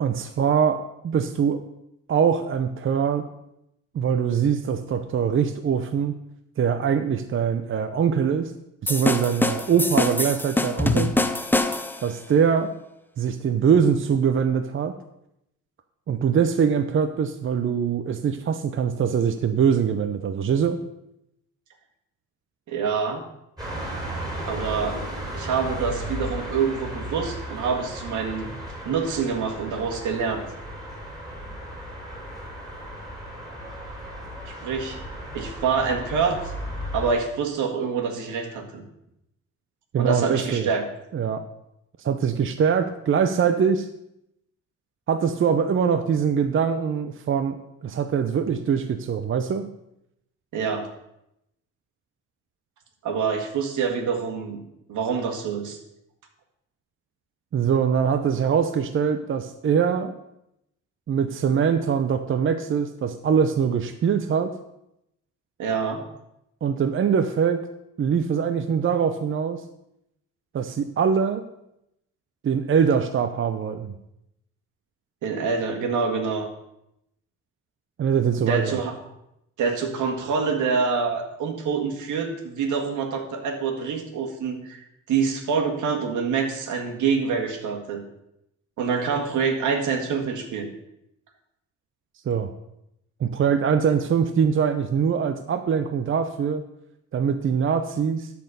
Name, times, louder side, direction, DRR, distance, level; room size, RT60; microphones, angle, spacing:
voice 1, 0.0-1.6 2.1-3.2 3.9-6.2 6.6-8.5 8.8-11.1 12.0-12.7 13.2-14.9 16.1-20.8 39.9-40.7 41.1-41.5 42.0-43.9 45.1-49.7 57.5-60.1 61.1-64.5 66.6-67.6 68.0-69.6 70.5-71.4 72.4-73.9 78.0-78.7 92.3-92.5 93.2-96.6 97.1-98.3, right 7 dB, 45° right, 9 dB, 0.7 m, -23 dB
sound 1, 8.9-12.1, left 2 dB, 5° left, 0.7 m, -24 dB
voice 2, 22.7-23.2 24.5-25.0 25.3-28.5 28.9-30.4 34.5-35.0 35.3-36.4 36.9-38.8 40.0-40.9 50.5-50.9 53.0-54.6 54.9-55.8 65.6-66.0 75.2-76.5 78.5-78.9 79.6-88.0 88.8-90.7, right 5 dB, 80° right, 4 dB, 1.8 m, -26 dB
sound 2, 23.6-37.1, equal, 15° right, 4.1 m, -35 dB
12.5 x 4.3 x 6.8 m, 0.82 s
cardioid pair, 90°, 30 cm